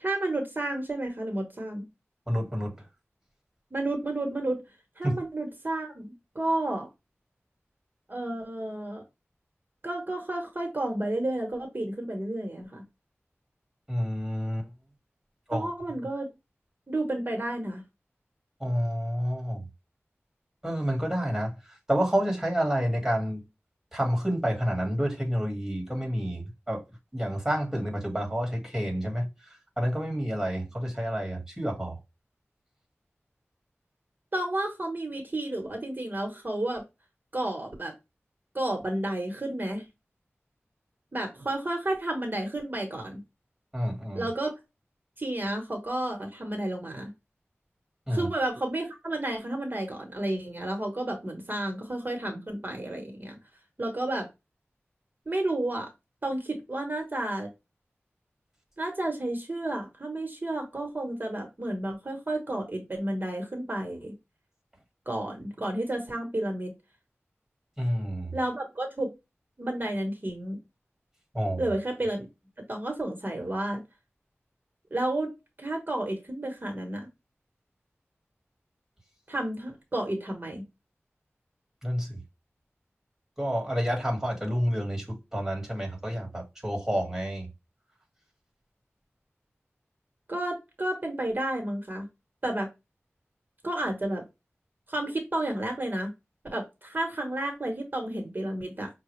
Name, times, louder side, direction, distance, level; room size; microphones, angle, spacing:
voice 1, 0.0-1.9 3.7-4.6 5.0-6.9 8.1-9.0 9.8-12.8 15.5-16.3 16.9-17.8 34.3-36.8 37.3-37.9 38.5-39.8 41.1-43.2 44.1-44.5 45.2-47.1 48.1-53.4 53.8-54.3 55.3-55.9 56.2-57.5 58.8-64.1 65.1-66.7 68.3-69.1 69.6-70.6 71.6-72.2 72.6-73.8 74.9-75.3 75.6-77.1 79.3-80.7 90.3-92.1 92.4-92.7 93.6-94.2 94.9-96.1 96.5-98.9, right 1 dB, 45° right, 1.1 m, -31 dB
voice 2, 2.3-2.9 5.0-5.2 13.9-14.7 15.5-15.7 18.6-19.7 20.6-23.4 23.9-26.8 27.1-32.0 43.7-44.3 48.1-48.3 67.8-68.4 71.3-71.7 81.8-82.2 83.4-87.5, equal, 5° right, 1.6 m, -29 dB
5.7 x 2.3 x 3.1 m
wide cardioid pair, 65°, 5 cm